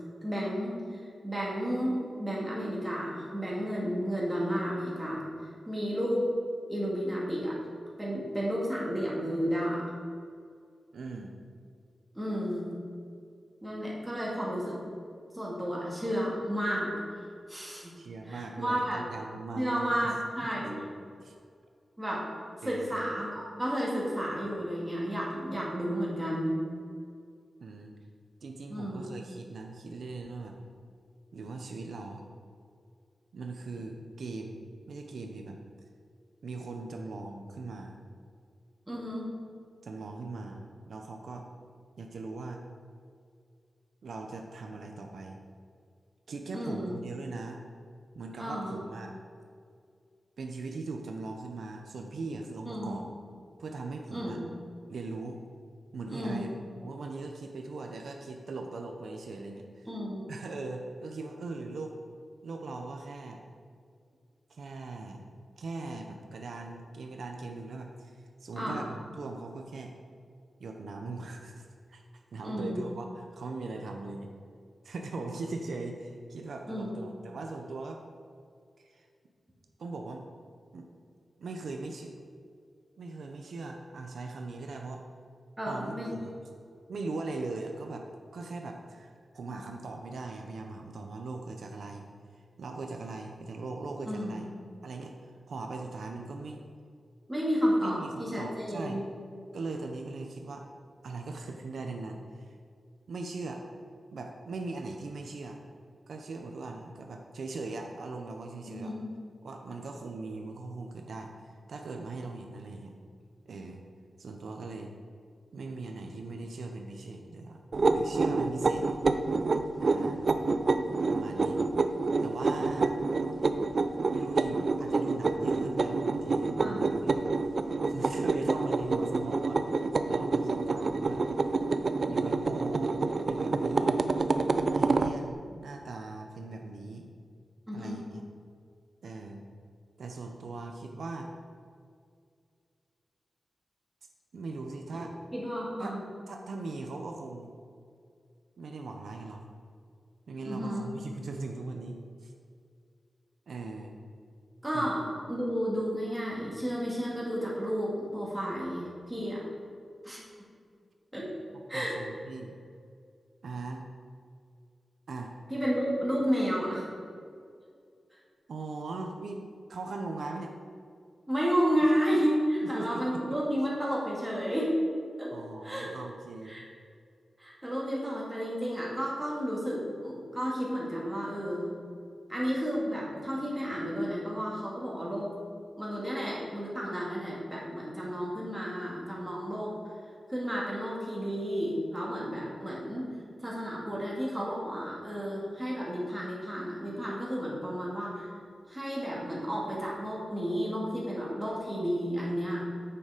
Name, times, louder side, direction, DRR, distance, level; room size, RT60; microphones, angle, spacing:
voice 1, 0.2-0.8 1.2-5.2 5.7-6.3 6.7-7.6 8.0-9.8 12.1-12.7 13.6-14.8 15.3-16.9 17.5-17.9 18.3-19.0 19.6-20.8 22.0-22.3 22.6-26.6 28.7-29.1 38.9-39.3 46.5-46.9 48.4-48.8 52.6-53.0 54.1-54.4 56.1-56.5 59.9-60.2 68.6-68.9 72.4-72.8 76.7-77.0 85.6-86.1 94.0-94.4 97.3-99.0 108.7-109.1 126.6-126.9 137.7-138.1 145.3-146.1 150.4-150.9 154.6-155.0 155.3-159.4 160.0-160.2 161.1-161.3 161.7-161.9 165.5-166.9 171.3-174.7 175.2-175.3 175.6-175.9 176.4-176.6 177.4-181.7 182.3-185.3 185.8-189.7 190.3-193.1 193.4-198.3 198.7-202.6, equal, 10° right, -5 dB, 2.3 m, -32 dB
voice 2, 10.9-11.3 18.0-19.9 21.2-21.3 22.6-22.9 27.6-27.9 28.4-30.6 31.3-32.2 33.3-35.6 36.4-38.0 39.8-41.5 42.0-42.6 44.0-45.4 46.3-47.6 48.1-49.1 50.4-53.0 53.6-54.4 54.9-55.4 55.9-56.5 56.8-59.9 60.3-61.9 62.4-63.4 64.5-65.2 65.6-69.9 70.6-74.3 74.8-78.0 78.8-79.1 79.8-80.2 80.7-80.9 81.4-82.1 83.0-85.0 85.7-86.4 86.9-88.1 88.3-92.1 92.6-94.5 94.8-96.7 97.8-99.0 99.5-100.6 101.0-102.5 103.1-103.6 104.1-105.6 106.1-108.9 109.4-112.9 113.5-113.8 114.2-114.9 115.5-117.6 117.9-118.9 119.8-120.2 121.1-121.6 122.2-122.9 124.1-127.3 127.9-131.2 132.1-133.0 133.3-134.0 134.7-137.1 137.7-138.2 139.0-139.4 140.0-141.3 144.3-145.1 145.8-146.0 146.3-147.5 148.6-149.5 150.3-152.3 153.5-154.0 154.7-154.9 161.7-162.6 163.4-163.8 165.1-165.3 168.5-170.5 172.6-173.3 175.3-176.6, right 3 dB, 75° right, 3 dB, 0.8 m, -40 dB
sound 1, 117.7-135.1, right 3 dB, 40° right, 0.4 m, -28 dB
8.9 x 6.9 x 5.0 m, 2.2 s
wide cardioid pair, 175°, 0 cm